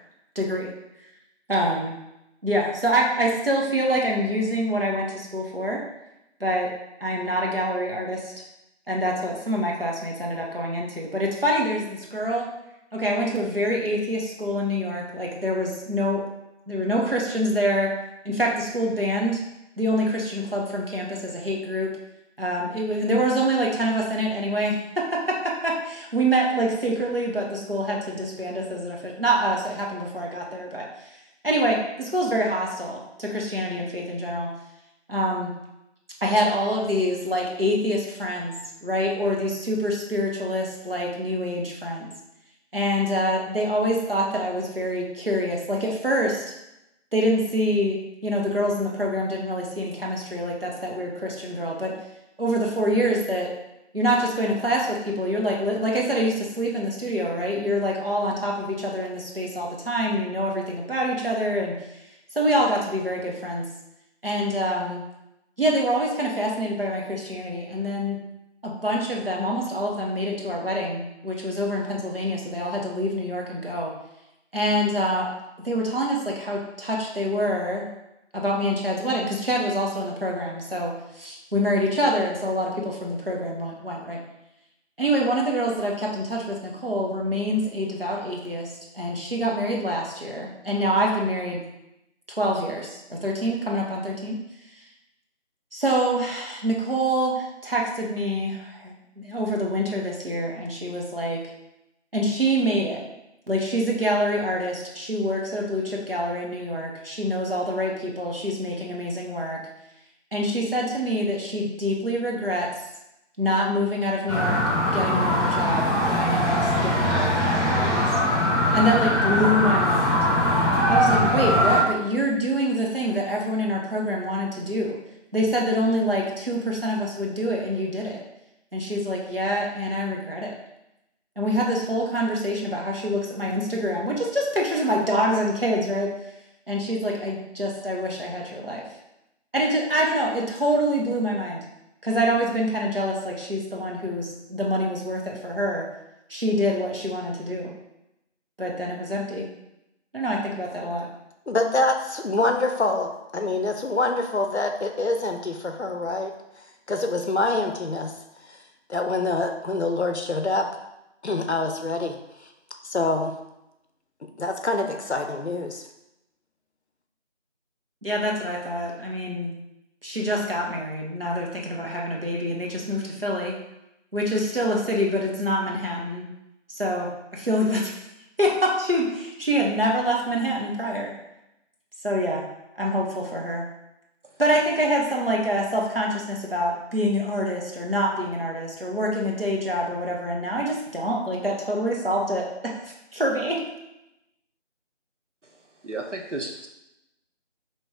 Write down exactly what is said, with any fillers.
degree. Um, yeah, so I, I still feel like I'm using what I went to school for, but I am not a gallery artist, and that's what some of my classmates ended up going into. But it's funny, there's this girl, okay, I went to a very atheist school in New York, like there was no, there were no Christians there. In fact, the school banned the only Christian club from campus as a hate group. Um, it was, there was only like ten of us in it anyway. We met like secretly, but the school had to disband us as an official, not us, it happened before I got there, but anyway, the school is very hostile to Christianity and faith in general. Um, I had all of these like atheist friends, right? Or these super spiritualist, like new age friends. And uh, they always thought that I was very curious. Like at first, they didn't see, you know, the girls in the program didn't really see any chemistry, like that's that weird Christian girl. But over the four years that you're not just going to class with people, you're like, like I said, I used to sleep in the studio, right? You're like all on top of each other in this space all the time. You know everything about each other. And so we all got to be very good friends. And um, yeah, they were always kind of fascinated by my Christianity. And then a bunch of them, almost all of them, made it to our wedding, which was over in Pennsylvania. So they all had to leave New York and go. And uh, they were telling us like how touched they were about me and Chad's wedding, because Chad was also in the program. So we married each other, and so a lot of people from the program went, went, right? Anyway, one of the girls that I've kept in touch with, Nicole, remains a devout atheist, and she got married last year. And now I've been married twelve years, or thirteen, coming up on thirteen. So Nicole texted me over the winter this year, and she was like, and she made it. Like, she's a gallery artist. She works at a blue chip gallery in New York. She knows all the right people. She's making amazing work. And she said to me that she deeply regrets not moving out of New York, getting a normal job, and that like blew my mind. I was like, wait, what? But you're doing the thing that everyone in our program wanted to do. They said that only like two percent of us would do it, and you did it. And she's like, yeah, and I regret it. And we had this whole conversation about how she looks at my Instagram, which is just pictures of my dogs and kids, right? And she's like, I just, I wish I had your life. And it just, I don't know, it totally blew my mind. Because I'd always been kind of jealous, like she's the one who's, the money was worth it for her. She did what she wanted to do. But then it was empty. I don't know, I think about that a lot. But that's wonderful. I mean, it's wonderful that it is empty for her, right? Because it was my emptiness that when the when the Lord showed up, I was ready. So that's kind of exciting news. Yeah, that's what I thought. I mean, she just got married. Now they're thinking about having a baby, and they just moved to Philly, which is still a city, but it's not Manhattan. So I feel like that's, yeah, she, she had never left Manhattan prior. So yeah, I'm hopeful for her. But I think I had some like uh, self-consciousness about being an artist or not being an artist or working a day job or whatever, and now I just don't. Like, that totally solved it for me. Yeah, I think this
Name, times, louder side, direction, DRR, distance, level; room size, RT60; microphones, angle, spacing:
voice 1, 0.4-0.7 1.5-2.0 2.4-5.8 6.4-6.7 7.0-8.3 8.9-12.5 12.9-16.2 16.7-17.9 18.2-19.4 19.8-21.9 22.4-31.1 31.4-34.5 35.1-35.5 36.2-38.5 38.8-42.1 42.7-46.4 47.1-48.0 48.2-52.0 52.4-53.5 53.9-61.8 62.3-63.7 64.2-65.0 65.6-68.2 68.6-73.9 74.5-75.3 75.6-77.9 78.3-84.2 85.0-91.6 92.4-94.4 95.7-101.4 102.1-103.0 103.5-109.6 110.3-112.7 113.4-114.6 114.9-118.1 118.7-120.3 120.9-125.0 125.3-128.2 128.7-130.5 131.4-136.1 136.7-138.8 139.5-141.6 142.0-145.9 146.3-147.7 148.6-149.5 150.1-151.1 168.0-169.5 170.0-173.6 174.1-176.2 176.7-178.0 178.4-181.1 182.0-182.4 182.8-183.6 184.4-192.7 193.1-193.6, equal, 50° right, -2 dB, 0.8 m, -26 dB
sound 1, 114.3-121.8, left 1 dB, ahead, 0.6 m, -21 dB
voice 2, 151.5-156.3 156.6-158.1 158.5-158.6 158.9-160.7 161.2-162.5 162.8-163.3 164.4-165.8, left 2 dB, 70° left, 5 dB, 0.5 m, -25 dB
voice 3, 195.8-196.7, right 2 dB, 85° right, 1 dB, 0.8 m, -32 dB
3.0 x 2.4 x 4.3 m, 0.88 s
figure-of-eight pair, 180°, 36 cm